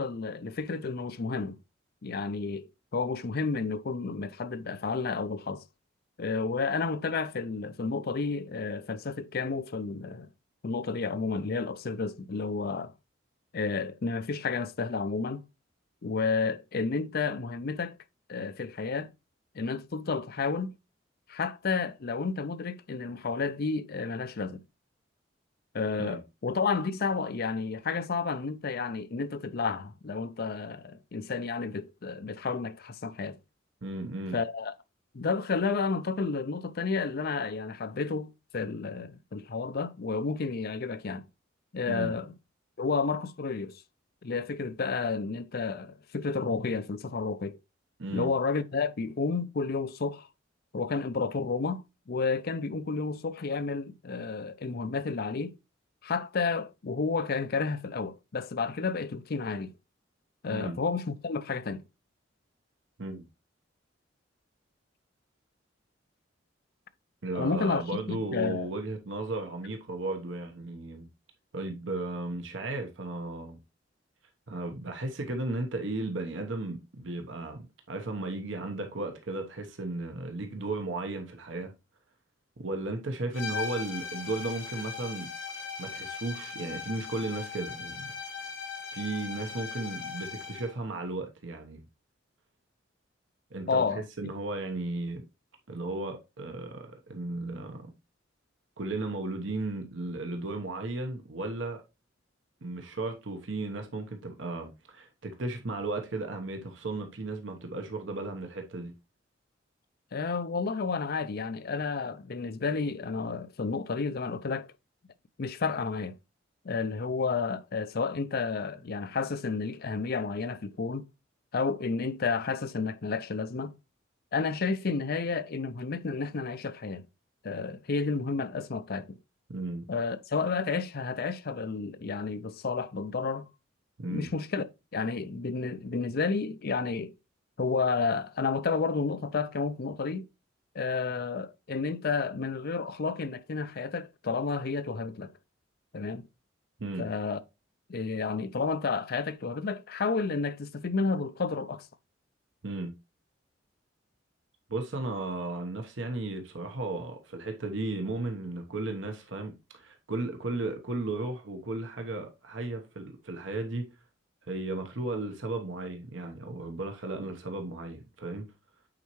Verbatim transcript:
ل لفكرة إنه مش مهم، يعني هو مش مهم إنه يكون متحدد بأفعالنا أو بالحظ. آآ وأنا متّبع في ال في النقطة دي آآ فلسفة كامو في ال في النقطة دي عمومًا اللي هي الobservism اللي هو آآ إن ما فيش حاجة مستاهلة عمومًا، وإن أنت مهمتك آآ في الحياة إن أنت تفضل تحاول حتى لو أنت مُدرك إن المحاولات دي آآ ما لهاش لازمة. آآ وطبعًا دي صعبة يعني حاجة صعبة إن أنت يعني إن أنت تبلعها لو أنت إنسان يعني بت بتحاول إنك تحسّن حياتك. إمم، إمم. فده بيخلّينا بقى ننتقل للنقطة التانية اللي أنا يعني حبيته في ال في الحوار ده وممكن يعجبك يعني. إمم. آآ هو ماركوس أوريليوس، اللي هي فكرة بقى إن أنت فكرة الرُّقي، الفلسفة الرُّقية، اللي هو إمم. الراجل ده بيقوم كل يوم الصبح هو كان إمبراطور روما، وكان بيقوم كل يوم الصبح يعمل آآ المهمات اللي عليه، حتى وهو كان كارهها في الأول، بس بعد كده بقت روتين عادي. آآ إمم. فهو مش مهتم بحاجة تانية. إمم. أنا ممكن هي أرشّح برضه لك وجهة نظر عميقة برضه يعني. طيب مش عارف أنا أنا باحس كده إن أنت إيه، البني آدم بيبقى عارف أمّا ييجي عندك وقت كده تحس إن ليك دور معيّن في الحياة، والّا أنت شايف إن هو ال الدور ده ممكن مثلًا ما تحسّوش يعني أكيد مش كل الناس كده، يعني في ناس ممكن بتكتشفها مع الوقت يعني. أنت آه. بتحس إن هو يعني اللي هو آآ ال كُلّنا مولودين ل لدور معيّن والّا مش شرط وفي ناس ممكن تبقى تكتشف مع الوقت كده أهميتها، خصوصًا إن في ناس ما بتبقاش واخدة بالها من الحتّة دي؟ آآ والله هو أنا عادي، يعني أنا بالنسبة لي أنا في النقطة دي زي ما أنا قُلت لك مش فارقة معايا، اللي هو آآ سواء أنت يعني حاسس إن ليك أهمية معيّنة في الكون أو إن أنت حاسس إنك ما لكش لازمة، أنا شايف في النهاية إن مهمتنا إن إحنا نعيش الحياة. آآ هي دي المهمة الأسمى بتاعتنا. إمم. آآ سواء بقى تعيشها هتعيشها بال يعني بالصالح، بالضرر، مش إمم. مشكلة. يعني بالن بالنسبة لي يعني هو أنا متابع برضه النقطة بتاعة كامو في النقطة دي، آآ إن أنت من الغير أخلاقي إنك تنهي حياتك طالما هي اتوهبت لك، تمام؟ ف إمم. آآ يعني طالما أنت حياتك اتوهبت لك، حاول إنك تستفيد منها بالقدر الأقصى. إمم. بُص أنا عن نفسي يعني بصراحة في الحتّة دي مؤمن إن كل الناس فاهم، كل كل كل روح وكل حاجة حيّة في ال في الحياة دي هي مخلوقة لسبب معيّن يعني، أو ربنا خلقنا لسبب معيّن فاهم؟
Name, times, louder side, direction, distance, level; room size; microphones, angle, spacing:
voice 1, 0.0-1.6 2.0-5.6 6.2-10.3 10.6-12.9 13.5-15.4 16.0-18.0 18.3-19.1 19.5-20.7 21.3-24.6 25.7-33.4 34.3-34.7 35.1-41.3 41.7-42.3 42.8-43.8 44.2-47.6 48.1-50.3 50.7-55.6 56.0-59.7 60.4-61.8 67.3-67.8 68.1-68.7 93.7-94.0 110.1-114.7 115.4-116.1 116.6-121.0 121.5-123.7 124.3-127.0 127.4-129.2 129.9-133.5 134.1-137.1 137.6-140.3 140.7-145.3 145.9-146.3 147.0-147.4 147.9-151.9, left 4 dB, 55° left, 0.5 m, -31 dB
voice 2, 33.8-34.4 41.9-42.1 48.0-48.3 60.5-60.8 63.0-63.3 67.2-71.1 71.5-73.6 74.5-81.7 82.6-85.3 85.8-88.1 88.9-91.8 93.5-93.8 94.2-95.2 95.7-97.9 98.8-101.8 102.6-108.9 129.5-129.9 134.0-134.3 146.8-147.1 152.6-152.9 154.7-163.9 164.5-168.5, right 2 dB, 75° right, 1.1 m, -35 dB
sound 1, 83.3-90.8, left 5 dB, 85° left, 1.8 m, -39 dB
8.7 x 4.3 x 3.1 m
head